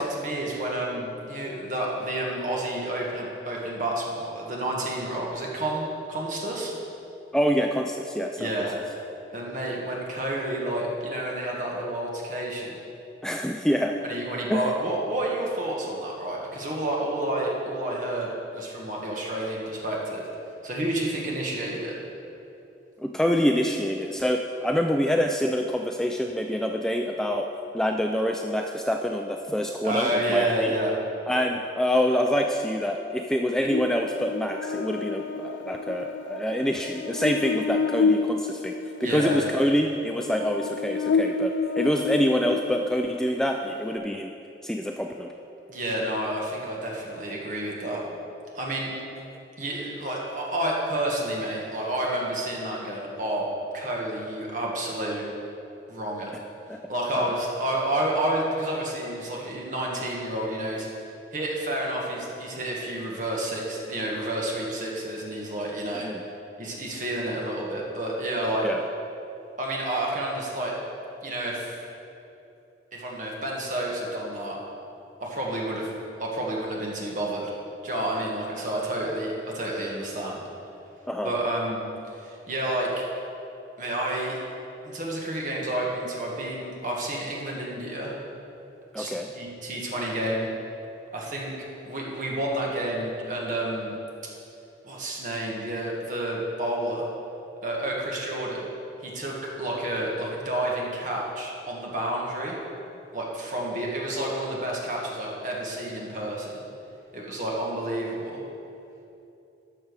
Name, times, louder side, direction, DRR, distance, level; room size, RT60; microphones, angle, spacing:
voice 1, 0.0-5.8 6.1-6.7 8.4-8.7 9.3-12.8 14.0-20.2 20.6-22.0 29.8-30.9 39.0-39.5 45.7-48.0 48.5-48.9 49.6-53.5 53.7-55.2 55.9-56.4 56.9-60.9 61.3-66.1 66.6-68.7 69.6-70.7 71.2-71.8 72.9-74.6 75.2-75.9 76.2-77.5 77.8-80.4 81.2-81.8 82.1-83.0 83.8-84.4 84.8-88.2 89.0-90.5 91.1-91.6 91.9-93.9 94.8-97.1 97.6-98.7 99.0-102.5 103.1-106.6 107.1-108.4, right 1 dB, 45° right, -3 dB, 1.7 m, -30 dB
voice 2, 7.3-8.5 13.2-13.9 14.5-14.7 23.0-27.5 27.7-30.7 31.3-38.7 39.0-44.3 44.6-45.3 56.7-56.8 66.0-66.2 68.6-68.8 81.1-81.3 88.9-89.3, equal, 5° left, 2 dB, 0.3 m, -26 dB
Buzz, 33.7-43.1, left 4 dB, 90° left, 0.4 m, -29 dB
12.0 x 6.1 x 4.8 m, 2.8 s
head